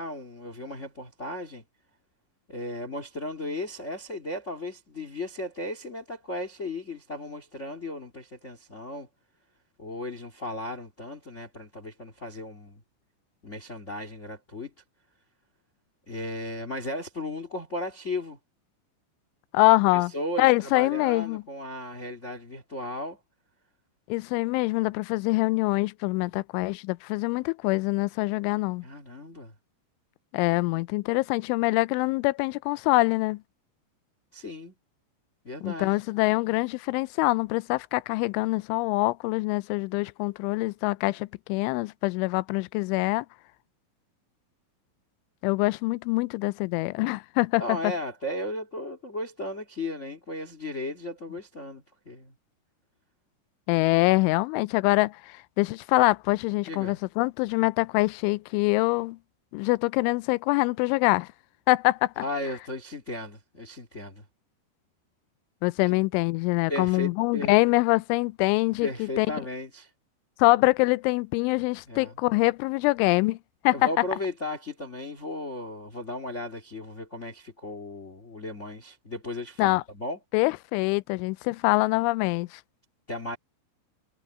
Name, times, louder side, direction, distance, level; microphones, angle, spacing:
voice 1, 0.0-1.6 2.5-9.1 9.8-12.8 13.4-14.7 16.1-18.4 19.9-23.2 28.8-29.5 34.3-34.7 35.4-36.0 47.6-52.3 56.7-57.0 62.2-64.2 65.9-66.0 66.7-67.5 68.8-69.9 71.9-72.2 73.7-80.2 83.1-83.4, left 1 dB, 60° left, 0.7 m, -35 dB
voice 2, 19.5-20.1 20.4-21.4 24.1-28.9 30.3-33.4 35.6-43.3 45.4-47.6 53.7-59.2 59.5-61.3 61.7-62.2 65.6-69.3 70.4-73.4 73.6-73.8 79.6-79.8 80.3-82.6, left 22 dB, 85° left, 3.0 m, -24 dB
omnidirectional pair, 5.5 m